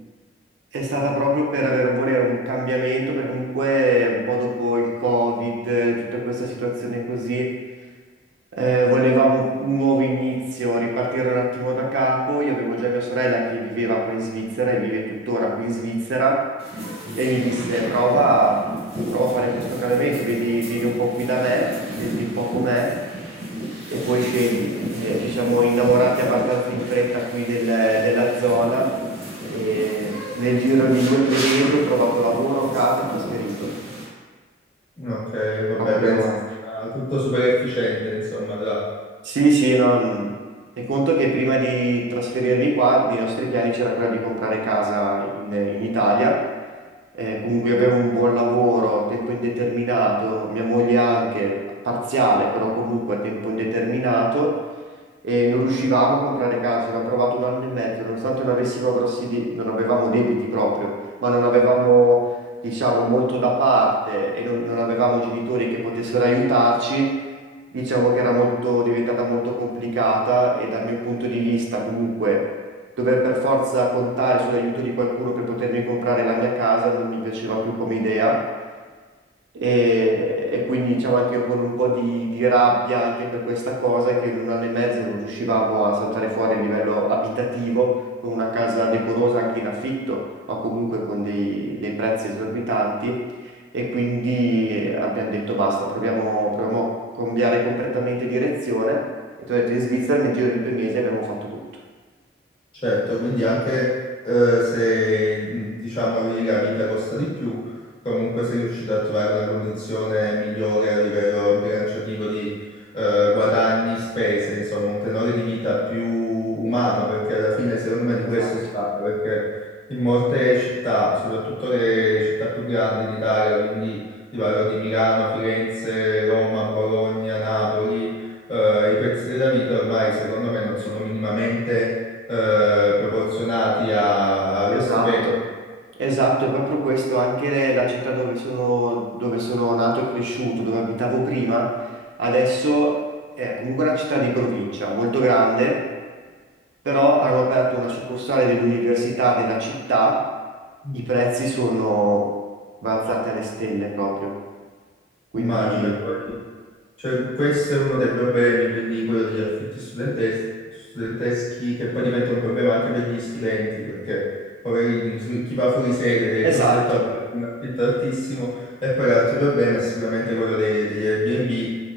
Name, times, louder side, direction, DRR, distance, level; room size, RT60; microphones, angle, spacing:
voice 1, 0.7-7.5 8.5-16.4 17.2-18.6 19.1-21.7 22.0-22.9 23.9-28.9 29.5-33.7 35.8-36.4 39.2-40.3 40.8-46.4 47.1-54.5 55.2-61.0 61.2-62.3 62.6-67.1 67.7-72.5 73.0-78.4 79.5-88.0 88.2-93.2 93.7-99.0 99.5-101.6 118.4-118.5 134.7-135.3 136.0-141.7 142.2-143.0 143.4-145.8 146.8-150.2 150.9-152.3 152.8-154.3 155.3-156.0 166.4-167.0, right 1 dB, 80° right, -1 dB, 0.4 m, -21 dB
sound 1, 16.6-34.1, right 1 dB, 35° right, 0.9 m, -32 dB
voice 2, 35.0-36.2 36.6-38.8 102.8-103.9 104.2-107.7 108.0-112.5 112.9-119.4 119.9-124.0 124.3-128.2 128.5-132.0 132.3-135.3 150.8-151.0 155.3-156.4 157.0-160.4 160.9-164.2 164.6-166.8 167.1-171.8, left 1 dB, 30° left, -10 dB, 0.9 m, -22 dB
2.9 x 2.2 x 2.2 m, 1.5 s
head